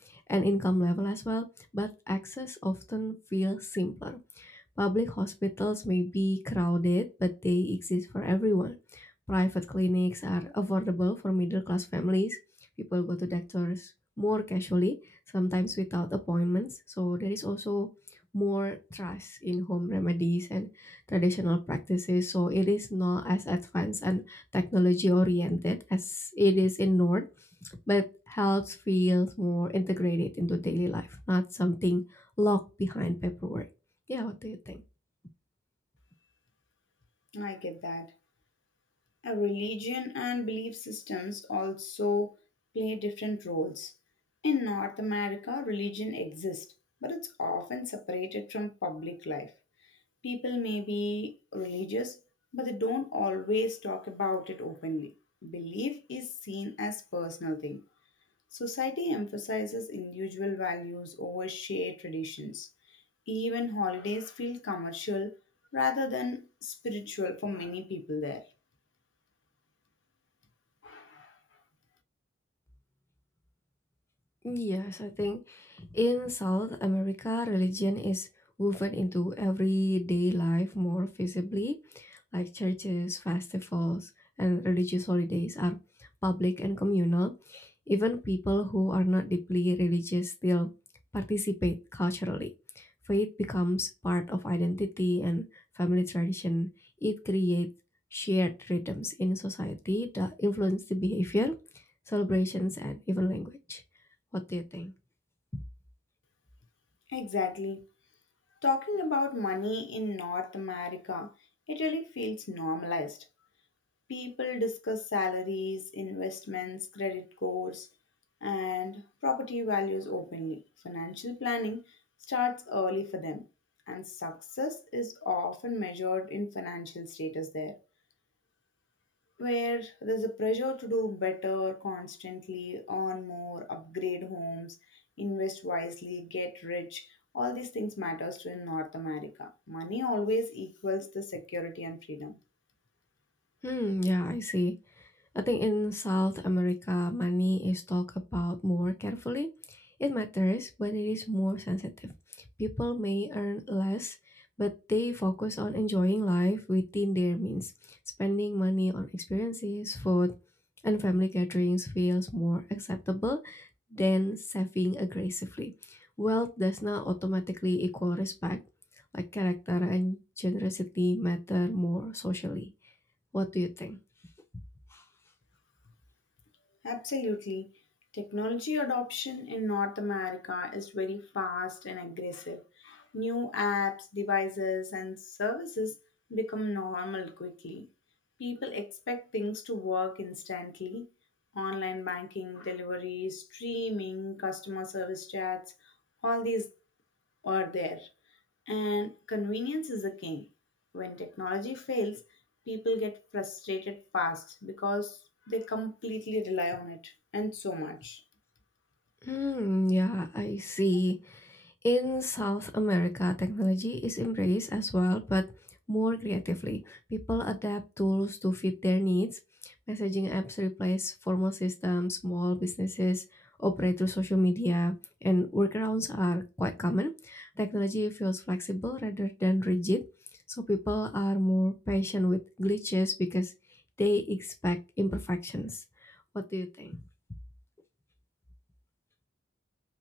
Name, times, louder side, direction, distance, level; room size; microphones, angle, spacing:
voice 1, 0.1-1.5 1.7-12.4 12.9-13.9 14.2-14.9 15.3-16.7 17.0-17.9 18.3-27.3 27.6-33.6 34.1-34.8 74.4-78.3 78.6-84.1 84.4-85.8 86.2-90.7 91.1-92.5 92.8-95.4 95.8-96.7 97.0-97.7 98.1-101.5 102.1-103.8 104.3-104.9 105.5-105.6 143.6-144.7 145.3-148.1 148.3-152.1 152.6-154.2 154.6-157.7 158.2-160.3 160.8-168.6 169.1-172.7 173.3-174.0 174.9-175.0 209.2-215.5 215.9-219.3 219.6-223.2 223.6-224.9 225.2-230.0 230.7-233.5 234.0-237.0, left 1 dB, 15° left, 0.4 m, -29 dB
voice 2, 37.3-38.1 39.2-42.3 42.7-43.9 44.4-46.7 47.0-49.5 50.2-52.2 52.5-55.1 55.4-57.8 58.5-62.7 63.3-65.3 65.7-68.4 70.8-71.3 107.1-107.8 108.6-111.3 111.7-113.2 114.1-117.9 118.4-121.8 122.3-123.4 123.9-127.8 129.4-134.7 135.2-137.1 137.3-142.4 176.8-177.7 178.1-185.9 186.3-187.9 188.4-191.1 191.5-195.6 196.2-196.7 197.4-198.1 198.7-200.4 200.9-202.2 202.7-205.2 205.5-208.2, left 3 dB, 70° left, 0.7 m, -33 dB
3.0 x 2.6 x 2.5 m
head